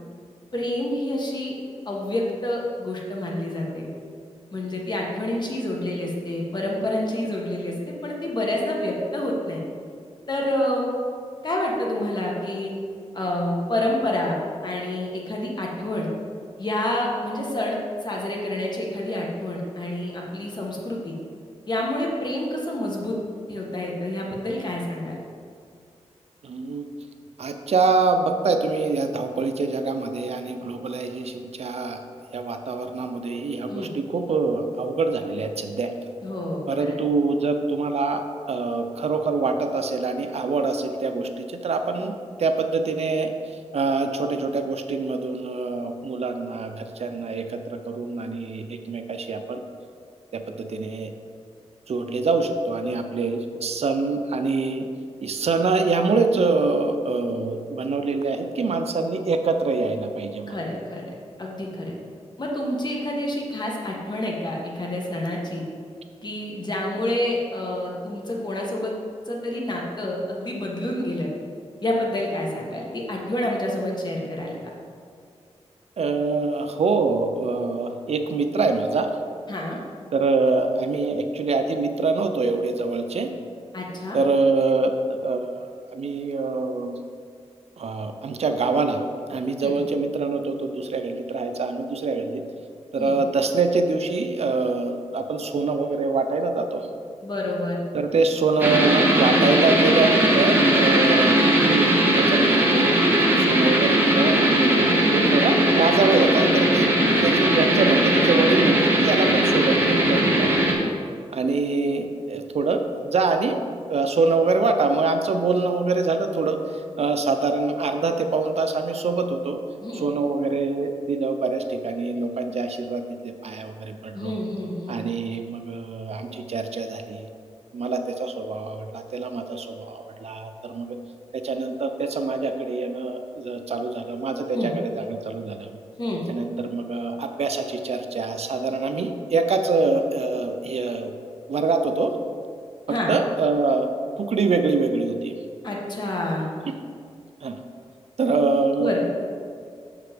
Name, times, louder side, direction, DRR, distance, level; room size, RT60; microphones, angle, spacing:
voice 1, 0.5-1.5 1.9-3.8 4.5-7.7 8.0-9.6 10.3-10.9 11.4-12.7 13.1-16.1 16.6-17.8 18.0-21.1 21.7-23.2 23.5-25.2 33.7-33.9 36.2-37.0 60.5-61.1 61.4-61.9 62.4-65.6 66.2-68.9 69.3-71.3 71.8-74.5 79.5-79.8 83.7-84.2 89.6-89.8 93.0-93.2 97.2-97.8 104.7-104.9 107.0-107.3 119.8-120.1 124.1-125.0 134.5-134.7 136.0-136.2 142.9-143.1 145.6-146.5 148.8-149.0, left 1 dB, 40° left, -2 dB, 1.3 m, -28 dB
voice 2, 26.4-26.9 27.4-32.0 32.3-35.9 36.7-43.3 43.7-49.6 50.3-51.1 51.9-54.9 55.2-60.5 76.0-79.1 80.1-83.3 84.1-87.0 87.8-89.0 89.3-92.4 92.9-96.9 97.9-103.0 103.4-106.9 107.2-110.5 111.3-113.6 113.9-119.6 119.9-124.4 124.9-127.3 127.7-131.0 131.4-135.7 136.3-141.1 141.5-142.1 142.9-143.9 144.2-145.3 147.4-147.6 148.2-149.0, right 3 dB, 65° right, 7 dB, 0.5 m, -25 dB
sound 1, 98.6-110.7, right 1 dB, 20° right, 1.3 m, -19 dB
6.8 x 4.9 x 5.0 m, 2.2 s
wide cardioid pair, 95°, 11 cm